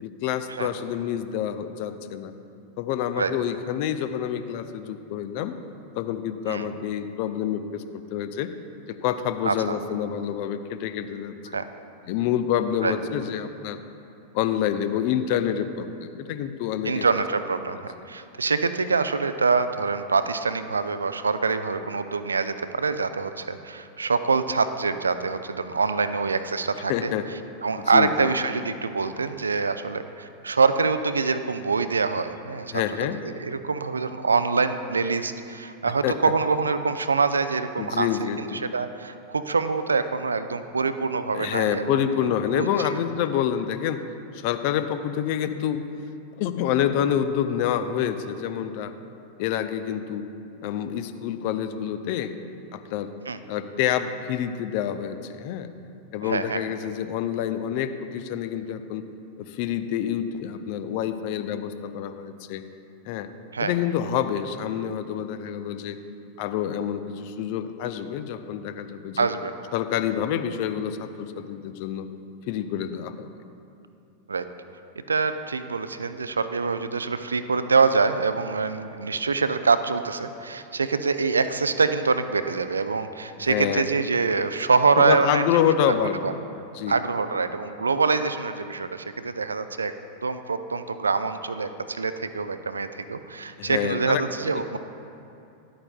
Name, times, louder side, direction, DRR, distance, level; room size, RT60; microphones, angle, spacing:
voice 1, 0.0-2.3 2.8-5.5 6.0-8.5 8.9-11.3 12.0-13.8 14.3-17.0 26.9-27.3 27.8-28.3 32.7-33.2 36.0-36.3 37.8-38.6 41.3-44.0 44.3-45.8 46.4-48.9 49.4-50.3 50.6-52.3 52.7-53.1 53.5-55.7 56.1-59.1 59.4-62.6 63.1-63.3 63.6-66.0 66.4-69.3 69.7-72.1 72.5-73.3 83.4-83.9 85.0-86.4 86.7-86.9 93.6-94.2 94.6-94.8, left 9 dB, 45° left, 11 dB, 0.4 m, -27 dB
voice 2, 16.8-17.8 18.1-27.1 27.6-32.8 33.4-42.0 42.5-43.0 53.3-53.4 56.3-56.6 63.5-63.7 69.2-69.5 74.3-74.4 75.1-85.4 85.9-86.3 86.9-89.9 90.2-94.8, right 4 dB, 75° right, 11 dB, 0.3 m, -25 dB
11.0 x 8.7 x 2.3 m, 2.6 s
figure-of-eight pair, 90°, 0 cm